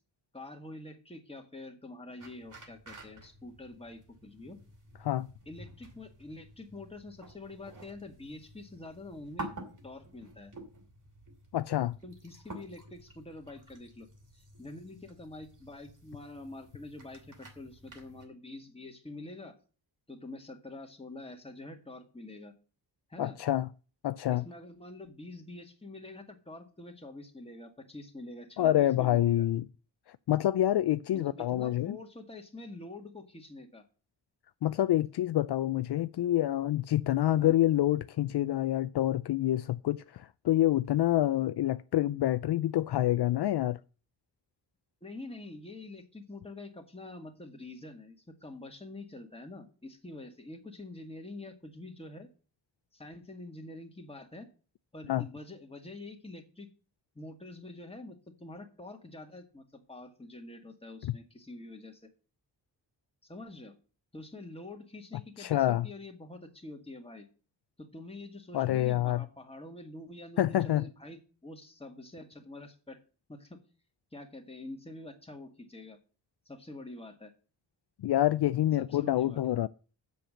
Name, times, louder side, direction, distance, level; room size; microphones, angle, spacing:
voice 1, 0.3-4.6 5.5-9.5 9.8-10.5 12.0-14.1 14.3-19.6 20.1-22.5 23.1-23.4 24.3-29.5 31.1-33.8 37.4-37.5 45.0-52.3 52.9-54.5 54.9-56.7 57.2-62.1 63.2-63.8 64.1-67.3 67.8-73.0 73.3-73.6 74.1-76.0 76.5-77.3 78.8-79.4, left 2 dB, 15° left, 2.0 m, -46 dB
sound 1, 2.2-18.3, right 2 dB, 45° right, 2.7 m, -50 dB
voice 2, 11.5-12.0 23.2-23.7 24.0-24.4 28.6-29.7 30.1-32.0 34.6-43.8 55.1-55.3 61.0-61.1 65.4-65.9 68.5-69.2 70.4-70.8 78.0-79.7, left 13 dB, 65° left, 0.5 m, -27 dB
7.6 x 6.9 x 7.5 m
wide cardioid pair, 100°, 43 cm